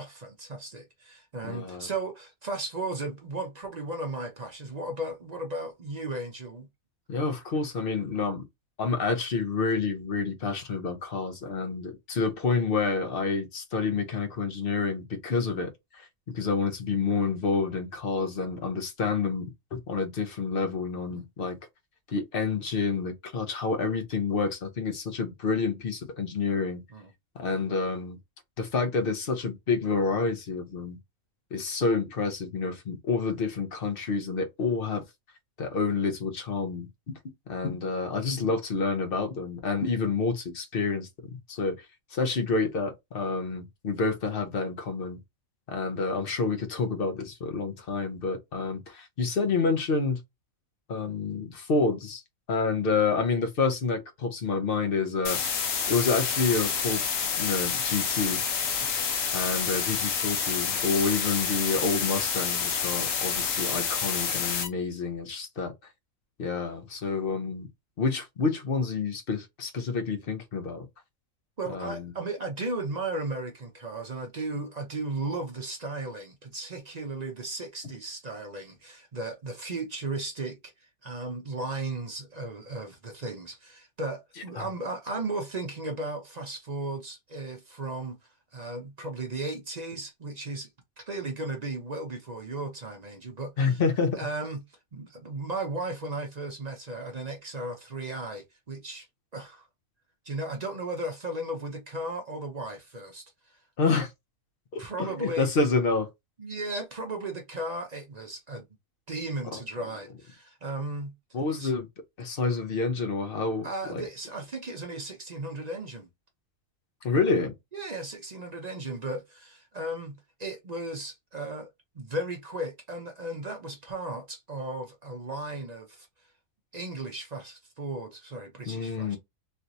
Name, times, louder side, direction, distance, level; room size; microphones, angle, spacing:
voice 1, 0.0-6.7 21.1-21.2 26.9-27.1 71.6-80.7 81.0-88.2 88.5-90.7 91.0-93.8 94.2-94.6 94.9-99.1 99.3-99.7 100.2-103.3 104.8-105.5 106.4-108.6 109.1-111.1 111.6-111.7 113.6-116.1 117.7-121.7 121.9-126.1 126.7-129.2, right 2 dB, 40° right, 0.6 m, -35 dB
voice 2, 1.4-1.9 7.1-8.4 8.8-21.6 22.1-26.8 27.3-28.2 28.6-31.0 31.5-35.0 35.6-37.2 37.5-41.9 42.1-45.2 45.7-50.2 50.9-52.2 52.5-55.4 55.9-57.0 57.4-58.4 59.3-65.7 66.4-67.7 68.0-70.9 71.7-72.1 84.6-84.7 93.6-94.2 103.8-104.1 104.7-106.1 109.5-109.6 111.3-111.9 112.2-114.0 117.0-117.5 128.7-129.2, left 4 dB, 50° left, 0.9 m, -28 dB
sound 1, 55.2-64.7, left 6 dB, 70° left, 1.2 m, -28 dB
3.3 x 2.9 x 2.6 m
omnidirectional pair, 1.5 m